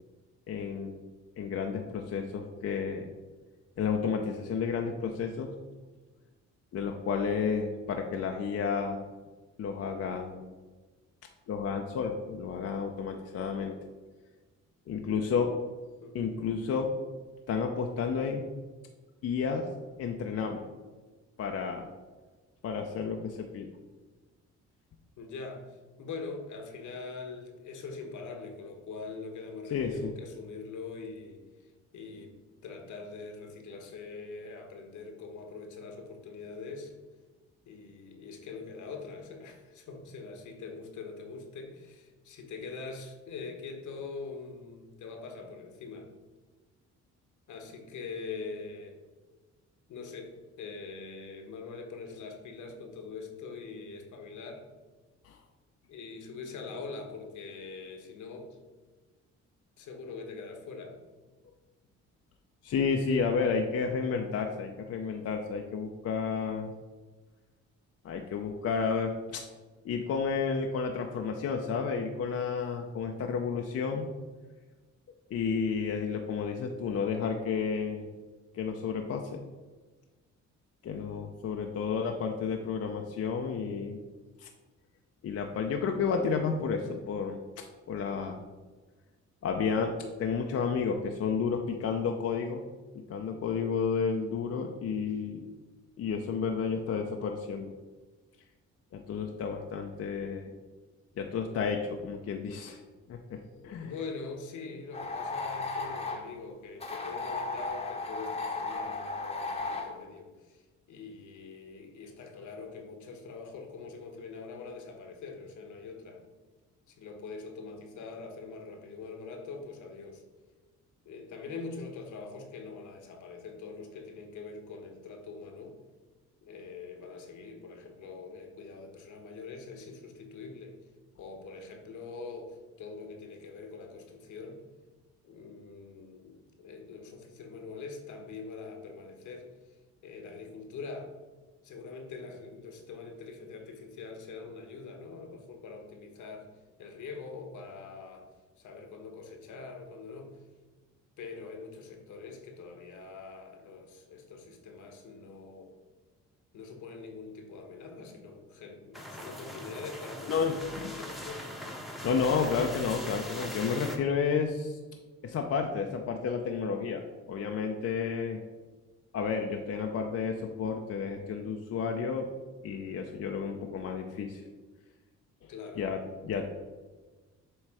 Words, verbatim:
en, en grandes procesos que, en la automatización de grandes procesos, de los cuales para que las I A los hagan, los hagan solos, los hagan automatizadamente. Incluso, incluso están apostando en I As entrenables para, para hacer lo que se pide. Ya, bueno, al final eso es imparable, con lo cual no queda más Sí, remedio que sí. asumirlo y, y tratar de reciclarse, aprender cómo aprovechar las oportunidades y, y es que no queda otra, o sea, eso será así, te guste o no te guste. Si te quedas eh, quieto, mm, te va a pasar por encima. Así que, no sé, eh, más vale ponerse las pilas con todo esto y espabilar y subirse a la ola, porque si no, seguro que te quedas fuera. Sí, sí, a ver, hay que reinventarse, hay que reinventarse, hay que buscar, hay que buscar, a ver, ir con el, con la transformación, ¿sabes? Ir con la, con esta revolución y, eh, como dices tú, no dejar que, que nos sobrepase, que no, sobre todo la parte de programación y, y la parte, yo creo que va a tirar más por eso, por, por la, había, tengo muchos amigos que son duros picando código, picando código del duro y, y eso en verdad ya está desapareciendo. Ya todo está bastante, ya todo está hecho, como quien dice. Bueno, sí, lo que pasa es lo que te digo, que te puedes levantar o te puedes transformar, no, no hay término medio. Y, y está claro que muchos trabajos como se conciben ahora van a desaparecer, o sea, no hay otra. Si lo puedes automatizar, hacer más rápido y más barato, pues adiós. Eh, también hay muchos otros trabajos que no van a desaparecer, todos los que tienen que ver con el trato humano eh, van a seguir. Por ejemplo, el cuidado de personas mayores es insustituible. O, por ejemplo, todo lo que tiene que ver con la construcción, mm, eh, los oficios manuales también van a permanecer. Eh, la agricultura, seguramente las- los sistemas de inteligencia artificial serán una ayuda, ¿no? A lo mejor para optimizar el riego o para saber cuándo cosechar o cuándo no. Pero hay muchos sectores que todavía los- estos sistemas no, no suponen ningún tipo de amenaza, sino gen- son oportunidades para No, muchos sectores. no, no, claro que no, claro que no. Yo me refiero es esa parte, esa parte de la tecnología. Obviamente, a ver, yo estoy en la parte de soporte, de gestión de usuario y eso yo lo veo un poco más difícil. Claro. Ya, ya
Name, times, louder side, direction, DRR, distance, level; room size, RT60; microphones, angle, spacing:
voice 1, 0.5-1.0 1.4-3.1 3.8-5.5 6.7-9.0 9.6-10.5 11.5-13.7 14.9-15.5 16.1-16.9 17.5-18.4 19.2-19.7 20.0-20.6 21.4-21.9 22.6-23.7 29.7-30.1 55.2-55.4 62.6-66.7 68.0-69.4 69.8-74.1 75.3-78.1 78.5-79.4 80.8-84.0 84.4-84.5 85.2-87.4 87.9-88.4 89.4-92.6 93.1-95.5 96.0-97.7 98.9-100.5 101.2-102.8 103.1-103.9 160.3-160.5 162.0-164.8 165.2-168.4 169.1-172.3 172.6-174.4 175.4-175.5 175.8-176.4, left 5 dB, 55° left, 3 dB, 0.6 m, -31 dB
voice 2, 15.1-15.4 16.0-16.3 25.2-36.9 37.6-46.1 47.5-49.0 49.9-54.6 55.9-58.6 59.8-61.0 103.8-110.6 110.9-116.2 116.9-120.2 121.0-125.8 126.4-130.8 131.2-134.6 135.2-139.5 140.0-141.1 141.6-146.5 146.8-148.3 148.6-150.4 151.2-155.7 156.5-161.4 175.5-175.9, left 4 dB, 75° left, 4 dB, 1.2 m, -43 dB
sound 1, 104.9-106.2 106.8-109.9, left 3 dB, 20° left, 1.0 m, -35 dB
sound 2, 158.9-164.0, equal, ahead, 1.0 m, -41 dB
7.5 x 3.2 x 4.8 m, 1.3 s
cardioid pair, 90°, 30 cm